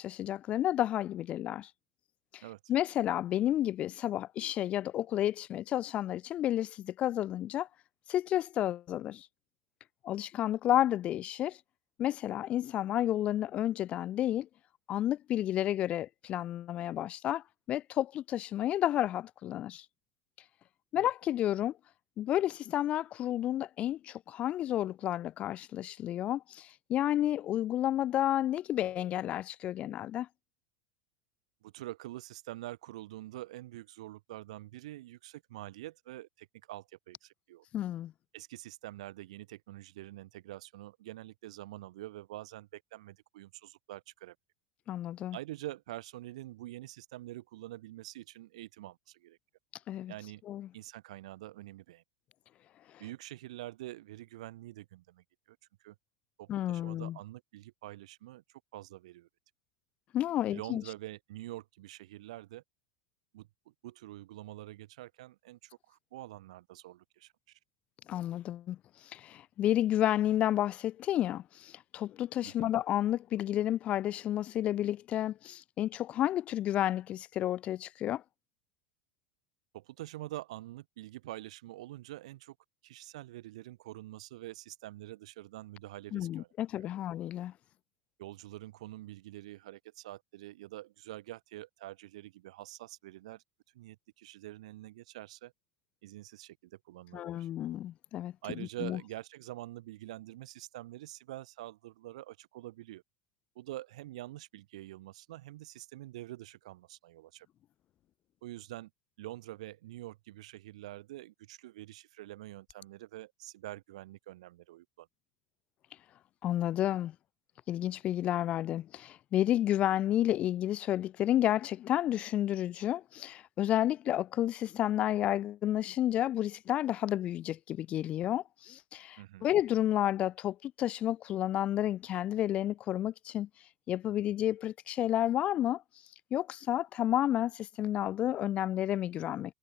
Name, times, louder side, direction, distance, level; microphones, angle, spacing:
voice 1, 0.0-1.7 2.3-2.4 2.7-7.7 8.1-9.3 10.0-11.6 12.0-14.5 14.9-19.8 20.9-21.7 22.2-30.3 37.7-38.1 44.9-45.4 49.9-50.1 50.5-50.7 56.5-57.2 60.1-60.8 68.1-68.8 69.1-78.2 86.1-87.5 97.1-99.0 116.4-117.1 117.7-133.5 133.9-135.8 136.3-139.5, left 12 dB, 35° left, 0.7 m, -31 dB
voice 2, 31.6-37.6 38.3-44.3 45.3-49.4 50.1-50.4 50.7-52.0 53.0-55.9 56.4-59.3 60.5-62.6 63.3-67.6 72.4-72.7 79.7-82.5 82.8-86.5 86.8-86.9 88.2-93.4 93.7-95.5 96.0-97.5 98.4-103.0 103.5-107.5 108.4-108.9 109.2-115.1 129.2-129.5, right 16 dB, 80° right, 3.4 m, -46 dB
supercardioid pair, 125°, 3 cm